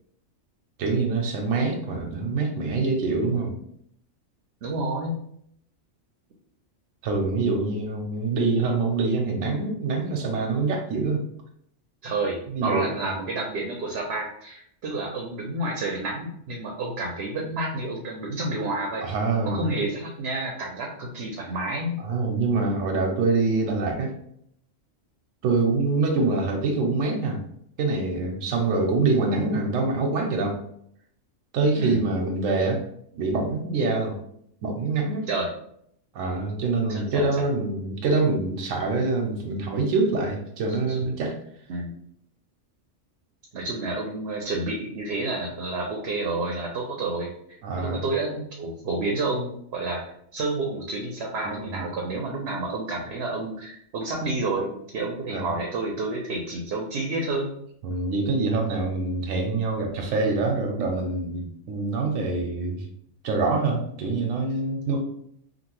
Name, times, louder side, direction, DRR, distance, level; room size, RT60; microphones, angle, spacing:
voice 1, 0.8-3.6 7.0-11.2 12.5-13.1 19.0-19.6 22.0-24.1 25.4-27.4 27.8-30.6 31.5-32.8 33.1-34.2 34.6-35.3 36.1-41.3 47.6-48.0 51.4-51.9 55.3-55.6 57.8-62.8 63.2-65.0, right 3 dB, 85° right, 2 dB, 1.0 m, -25 dB
voice 2, 4.6-5.2 12.0-19.0 19.4-22.0 31.8-32.0 35.3-35.5 36.9-37.4 40.7-41.0 41.7-41.9 43.5-47.3 47.7-50.0 50.3-57.5, right 2 dB, 65° right, 1 dB, 0.7 m, -29 dB
3.0 x 2.3 x 3.0 m, 0.70 s
omnidirectional pair, 1.3 m